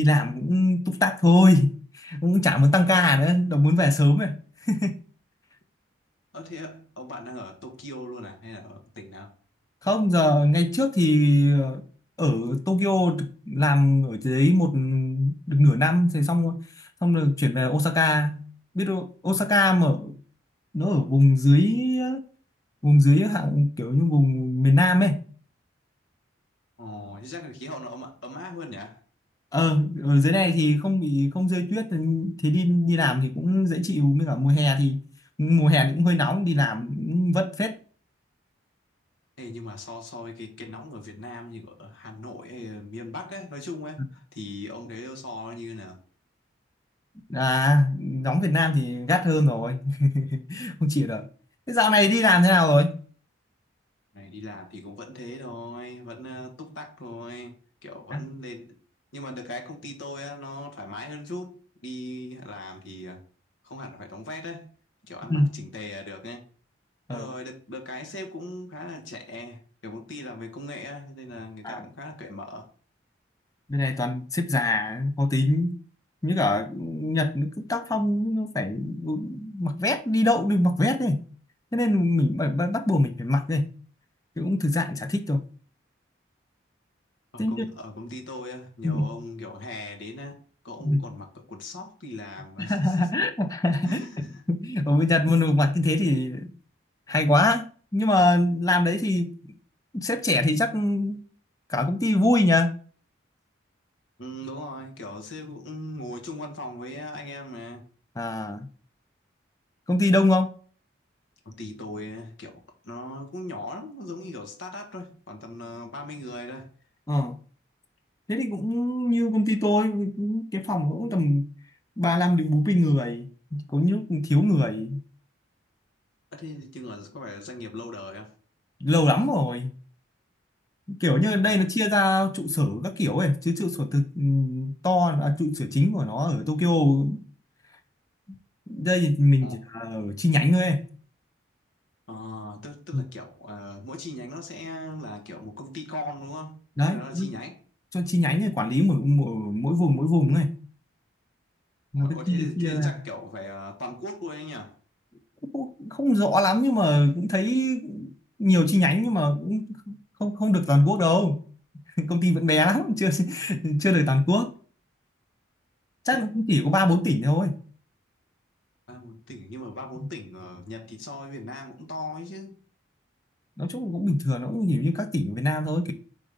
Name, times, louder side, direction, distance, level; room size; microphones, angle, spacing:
voice 1, 0.0-1.7 1.9-4.4 4.7-5.0 9.8-11.8 12.2-16.6 17.0-18.4 18.7-20.2 20.7-22.2 22.8-25.2 29.5-35.0 35.4-37.7 47.3-51.3 51.7-53.0 58.1-58.3 65.3-65.5 67.1-67.3 71.6-71.8 73.7-75.8 76.2-81.2 81.7-83.7 84.4-85.4 87.4-87.6 88.8-89.1 90.8-91.0 92.7-94.0 94.5-96.5 97.1-97.6 97.9-99.3 99.9-101.2 101.7-102.7 108.2-108.7 109.9-110.5 117.1-117.3 118.3-121.5 122.0-125.0 128.8-129.7 130.9-137.2 138.7-140.9 142.9-143.0 146.8-147.3 147.9-150.5 151.9-152.9 155.5-158.1 158.4-161.4 162.0-164.5 166.1-167.6 170.0-170.1 173.6-175.9, left 1 dB, 20° left, 0.5 m, -22 dB
voice 2, 6.3-9.3 26.8-29.0 39.4-46.0 54.1-57.5 57.8-58.8 59.1-63.2 63.6-64.7 65.1-66.4 67.1-72.7 87.3-93.0 93.8-94.4 104.2-107.8 111.4-116.7 126.3-128.3 131.4-131.7 139.4-139.6 142.1-147.6 151.9-154.7 166.1-166.3 168.9-172.6, left 1 dB, 85° left, 1.3 m, -39 dB
4.9 x 3.8 x 5.1 m
head